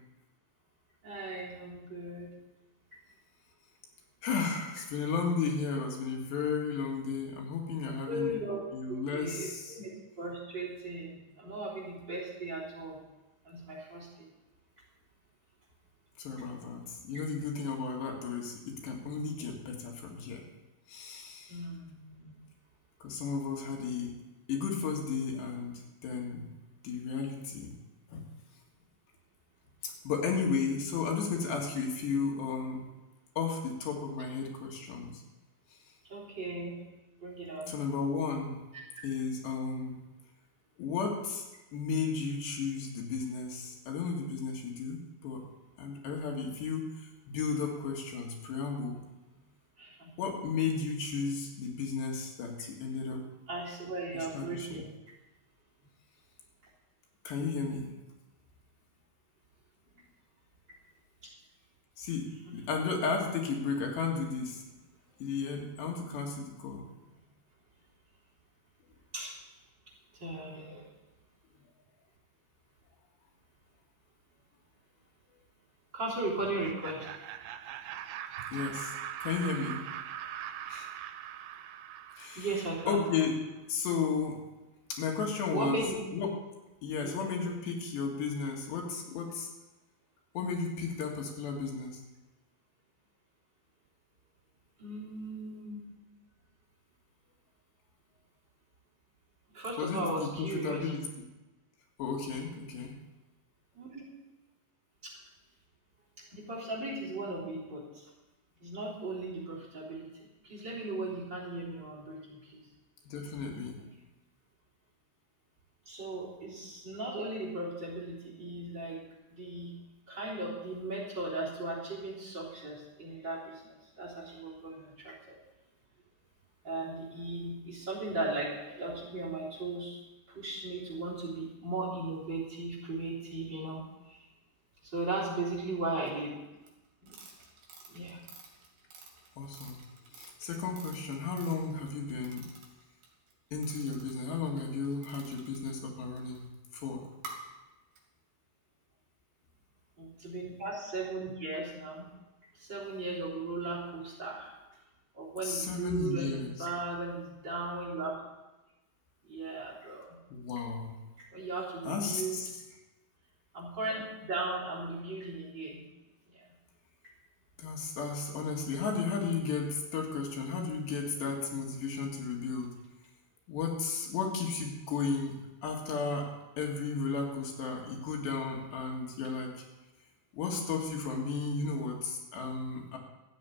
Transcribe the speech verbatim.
Hi, I'm good. It's been a long day here. It's been a very long day. I'm hoping you're Very having long a day. This thing less. is frustrating. I'm not having the best day at all. And it's my first day. Sorry about that. You know the good thing about that though is it can only get better from here. Mm. Because some of us had a, a good first day and then the reality. But anyway, so I'm just going to ask you a few um off the top of my head questions. Okay, bring it on. So number one is um what made you choose the business? I don't know the business you do, but I'm, I just have a few build up questions, preamble. What made you choose the business that you ended up I swear you're breaking. establishing? Can you hear me? See, I'm just, I have to take a break. I can't do this. Yeah, I want to cancel the call. So, cancel recording request. Yes. Can you hear me? Yes, I can. Okay, so my question What was made what yes, what made you pick your business? What's what's what made you pick that particular business? mm, first Was of all, I it the was curious. profitability? Oh, okay, okay. The profitability is one of it, but it's not only the profitability. Please let me know when you can't hear me or I'm breaking, please. Definitely. So it's not only the profitability, it's like the kind of the method as to achieving success in that business. That's actually what got me attracted. And it is something that like that took me on my toes, pushed me to want to be more innovative, creative, you know. So that's basically why I did. Yeah. Awesome. Second question, how long have you been into your business? How long have you had your business up and running for? It's been past seven years now. Seven years of roller coaster of when it's good, Seven when it's years. bad, when it's down, when you have to, yeah, bro. Wow. When you have to rebuild. That's I'm currently down. I'm rebuilding again. Yeah. that's that's honestly how do you how do you get third question? How do you get that motivation to rebuild? What what keeps you going after every roller coaster you go down and you're like, what stops you from being, you know what, um,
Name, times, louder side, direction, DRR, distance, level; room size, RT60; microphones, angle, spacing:
voice 1, 1.0-2.3 8.1-9.9 10.2-13.0 13.4-14.3 21.5-22.4 36.1-36.8 37.2-37.8 49.8-50.1 53.5-54.8 62.5-62.6 69.1-69.4 70.1-71.0 75.9-77.1 82.4-83.2 85.5-85.9 87.0-87.1 94.8-95.8 99.5-100.9 103.7-104.0 105.0-105.2 106.2-108.1 108.6-110.1 110.4-112.7 115.9-119.0 119.3-119.7 120.1-125.4 126.6-130.0 130.3-134.3 134.8-136.4 137.0-137.2 137.9-138.2 150.0-152.1 152.5-154.5 155.1-158.2 159.2-160.2 161.2-162.4 163.5-165.8 166.3-166.5, right 2 dB, 25° right, -4 dB, 3.6 m, -37 dB
voice 2, 4.2-8.3 8.7-9.8 16.2-20.4 20.9-21.6 23.0-24.1 24.5-25.7 26.0-26.5 26.8-27.7 28.1-28.2 29.8-32.8 33.4-35.2 37.7-38.6 39.0-40.0 40.8-41.4 41.7-45.4 45.8-49.0 50.2-53.2 54.1-54.8 57.3-57.9 62.0-62.3 62.5-64.6 65.2-66.8 78.5-78.9 79.2-79.8 80.7-80.9 82.2-82.5 82.9-83.3 83.7-84.4 84.9-85.8 86.1-86.3 86.8-89.5 90.4-92.0 99.8-101.0 102.0-103.0 113.1-113.8 139.4-139.8 140.1-142.5 143.5-146.4 146.7-147.0 155.4-156.7 160.3-160.9 161.8-162.5 167.6-172.7 173.5-176.3 176.6-179.5 180.3-183.0, left 5 dB, 75° left, 0 dB, 4.1 m, -34 dB
Laughter, 76.4-83.2, right 11 dB, 85° right, 3.0 m, -42 dB
sound 1, 136.0-136.1 136.6-143.3 143.6-146.5 147.1-147.3 148.0-148.1, right 4 dB, 55° right, 4.1 m, -51 dB
13.5 x 8.2 x 8.6 m, 1.1 s
omnidirectional pair, 5.1 m